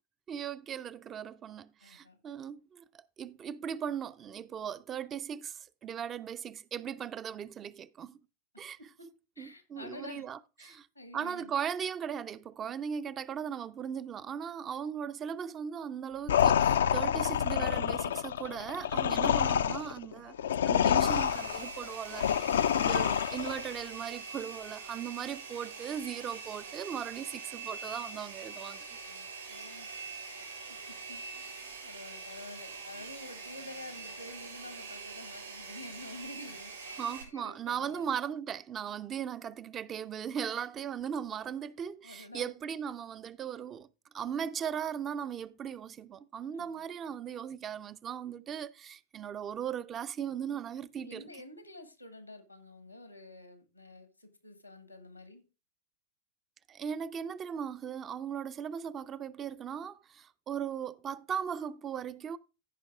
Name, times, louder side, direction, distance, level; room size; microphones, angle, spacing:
voice 1, 0.3-2.8 3.2-8.2 8.6-8.8 9.4-10.4 10.6-10.9 11.1-20.3 20.7-28.9 37.0-43.9 44.1-51.2 56.7-62.4, right 8 dB, 25° right, 0.4 m, -38 dB
voice 2, 1.8-2.2 8.8-8.9 9.3-10.2 10.6-11.5 23.4-23.5 29.1-29.9 30.2-37.0 37.3-38.2 42.0-42.5 46.5-46.8 51.0-55.4, left 1 dB, 90° left, 1.5 m, -49 dB
sound 1, 16.3-23.7, left 9 dB, 65° left, 0.4 m, -27 dB
Domestic sounds home sounds, 21.0-37.2, right 4 dB, 70° right, 3.9 m, -44 dB
15.0 x 5.2 x 3.5 m
figure-of-eight pair, 90°, 0 cm